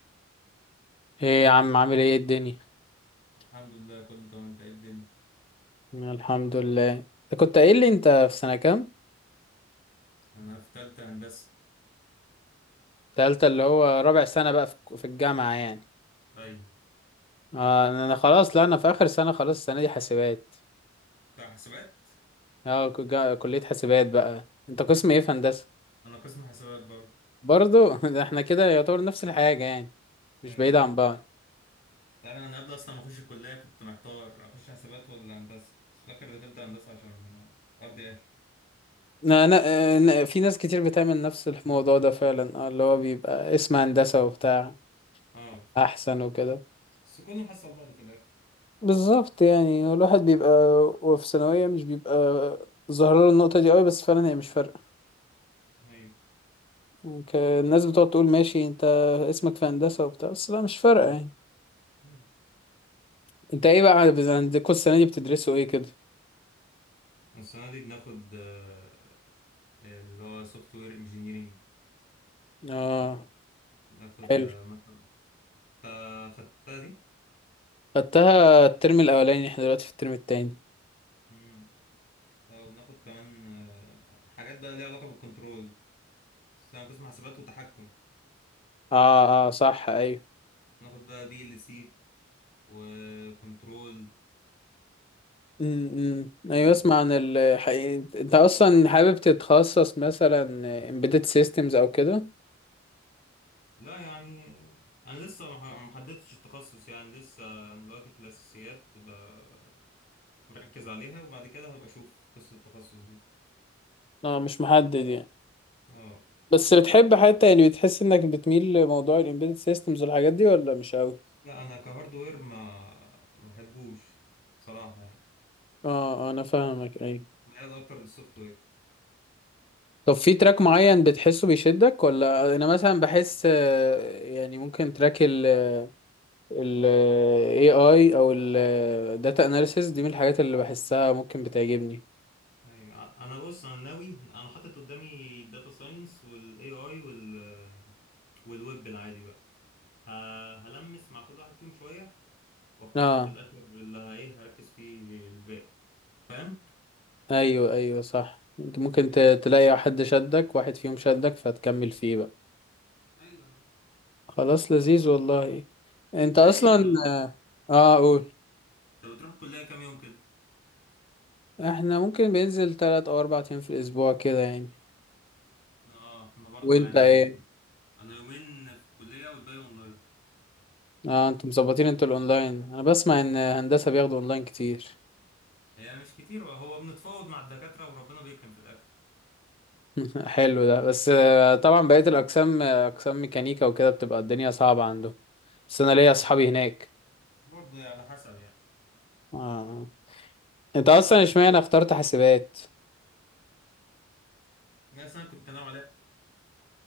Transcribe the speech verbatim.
ايه يا عم، عامل ايه الدنيا؟ الحمد لله كله تمام. انت ايه الدنيا؟ الحمد لله. انت كنت قايل لي انت في سنة كام؟ انا في تالتة هندسة. تالتة، اللي هو رابع سنة بقى في في الجامعة يعني. ايوه. آه انا خلاص، لا انا في اخر سنة خلاص، السنة دي حاسبات. بتاع حسابات. اه ك- جا- كلية حاسبات بقى. انت قسم ايه في هندسة؟ انا قسم حسابات برضه. برضو ده احنا كده يعتبر نفس الحاجة يعني، مش بعيد ايوه. عن بعض. لا انا من قبل اصلا ما اخش الكلية كنت محتار اخش حسابات ولا هندسة، بس في الاخر دخلت هندسة عشان ارضي اهلي. انا أنا- أنا- في ناس كتير بتعمل نفس الموضوع ده فعلا، آه، اللي هو بيبقى اسم هندسة وبتاع اه. احسن وكده. بس كله محصل بعض في الاخر. بالظبط، يعني الواحد بيبقى وفي ثانوية مش بيبقى ظاهر له النقطة دي قوي، بس فعلا هي مش فارقة. ايوه. ك- الناس بتقعد تقول ماشي انت اسمك في هندسة وبتاع، بس لا مش فارقة يعني. ايوه. انت ايه بقى عندكوا السنة دي بتدرسوا ايه كده؟ السنة دي بناخد آه، اللي هو سوفت وير انجينيرنج. اه، بناخد حلو. آه، مثلا. انت خدتها دي؟ خدتها الترم الأولاني، احنا دلوقتي في الترم التاني. مم. اه بناخد كمان آه، حاجات بقى ليها علاقة بالكنترول. بس انا قسم حسابات وتحكم. اه اه صح، ايوه. ناخد بقى بي ال سي وكنترول. امم ايوه، اسمع عن الحقيقة. انت اصلا حابب تتخصص مثلا embedded systems او كده؟ لا يعني انا لسه ما ح- ما حددتش التخصص، يعني لسه أنا دلوقتي في الاساسيات ب- مركز عليها، وبعد كده هبقى اشوف قصة التخصص دي. اه، مش محدد يعني. اه. بس بتحب حتى، يعني بتحس انك بتميل لموضوع الامبيدد سيستمز والحاجات دي ولا مش قوي؟ لا انا كهاردوير ما ما بحبوش صراحة يعني. اه انا فاهمك، ايوه. ميال اكتر للسوفت وير. طب في تراك معين بتحسه بيشدك؟ ولا انا مثلا بحس آه، يعني ممكن تراك ال ال A I او ال data analysis دي من الحاجات اللي بحسها ممكن بتعجبني. ايوه انا بص انا ناوي انا حاطط قدامي الداتا ساينس والاي اي وال والويب العادي بقى. ه- هلمس مع كل واحد فيهم شوية، واختار في اه الاخر اللي ه- ايه هركز فيه الباقي. فاهم. ايوه ايوه صح، انت ممكن ت- تلاقي حد شدك، واحد فيهم شدك فتكمل فيه بقى. ايوه. خلاص، لذيذ والله. انت انت ايه اصلا. انت اه آه، قول. انت بتروح الكليه كام يوم كده؟ احنا ممكن بينزل تلات او اربع ايام في الاسبوع كده يعني. اه احنا برضو وانت يعني. ايه؟ انا يومين في الكليه والباقي اونلاين. اه، انتوا مظبطين انتوا الاونلاين. انا بسمع ان هندسة بياخدوا اونلاين كتير. هي مش كتير، هو بنتفاوض مع الدكاتره وربنا بيكرم في الاخر. حلو ده، بس آه، طبعا بقية الاقسام آه، اقسام ميكانيكا وكده بتبقى الدنيا صعبة عنده. بس انا ليا اصحابي هناك. برضو يعني على حسب يعني. اه. انت اصلا اشمعنى اخترت حاسبات؟ يا اصلا كنت ناوي عليها.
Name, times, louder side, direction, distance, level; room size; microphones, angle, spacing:
voice 1, 1.2-2.5 5.9-7.0 7.4-8.9 13.2-15.8 17.5-20.4 22.7-24.4 24.7-25.6 27.4-29.9 30.6-31.2 39.2-44.7 45.8-46.6 48.8-52.6 52.9-54.7 57.0-61.3 63.5-65.9 72.6-73.2 74.3-74.5 77.9-80.5 88.9-90.2 95.6-102.3 114.2-115.2 116.5-121.2 125.8-127.2 130.1-135.9 136.5-142.0 152.9-153.3 157.3-158.3 158.6-162.3 164.4-165.6 166.1-167.3 167.7-168.3 171.6-174.7 176.6-177.4 181.0-184.9 190.0-195.1 195.7-196.7 199.3-199.9 200.7-202.7, left 3 dB, 30° left, 0.5 m, -21 dB
voice 2, 3.5-5.0 10.3-11.4 16.3-16.7 21.4-22.1 26.0-27.1 30.4-30.8 32.2-37.5 37.8-38.2 45.3-45.7 47.0-48.2 55.8-56.1 62.0-62.3 67.3-68.9 69.8-71.6 73.9-75.1 75.8-77.0 81.3-81.7 82.5-85.7 86.6-87.9 90.8-91.9 92.7-94.1 96.5-96.9 103.8-109.7 110.5-113.2 115.9-116.2 121.4-124.2 124.7-125.2 127.5-128.5 142.6-147.8 148.4-149.3 150.1-152.1 152.8-155.6 156.3-156.6 159.1-159.2 163.2-163.6 166.2-166.9 169.0-170.2 175.8-177.2 178.0-180.0 185.8-188.8 197.4-198.5 204.9-205.8, left 2 dB, 50° left, 2.6 m, -45 dB
7.2 x 6.5 x 4.3 m
head